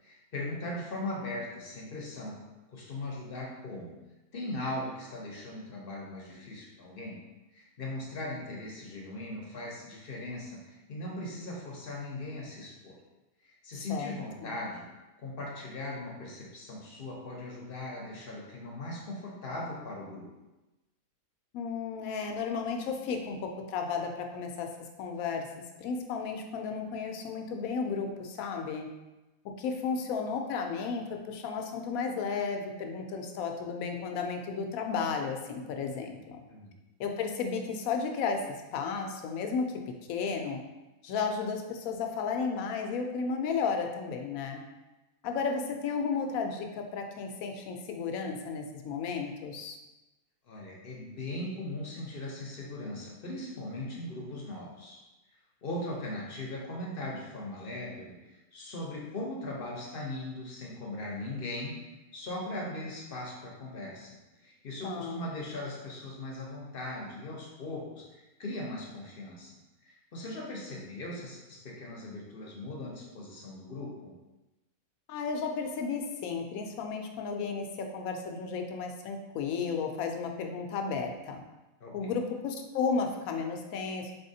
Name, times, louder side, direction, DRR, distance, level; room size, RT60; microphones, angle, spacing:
voice 1, 0.0-2.4 2.7-4.0 4.3-7.2 7.5-13.0 13.4-14.9 15.2-20.3 36.5-36.7 50.5-55.0 55.6-61.8 62.1-69.6 69.8-74.2 81.8-82.1, left 1 dB, 50° left, -2 dB, 0.8 m, -39 dB
voice 2, 13.9-14.5 21.5-24.7 25.0-25.5 25.8-28.9 29.6-36.4 37.0-39.7 40.1-40.6 41.0-44.6 45.2-49.8 64.8-65.2 75.1-81.4 81.9-84.1, left 5 dB, 80° left, 4 dB, 1.0 m, -33 dB
4.0 x 3.4 x 2.7 m, 1.1 s
omnidirectional pair, 1.5 m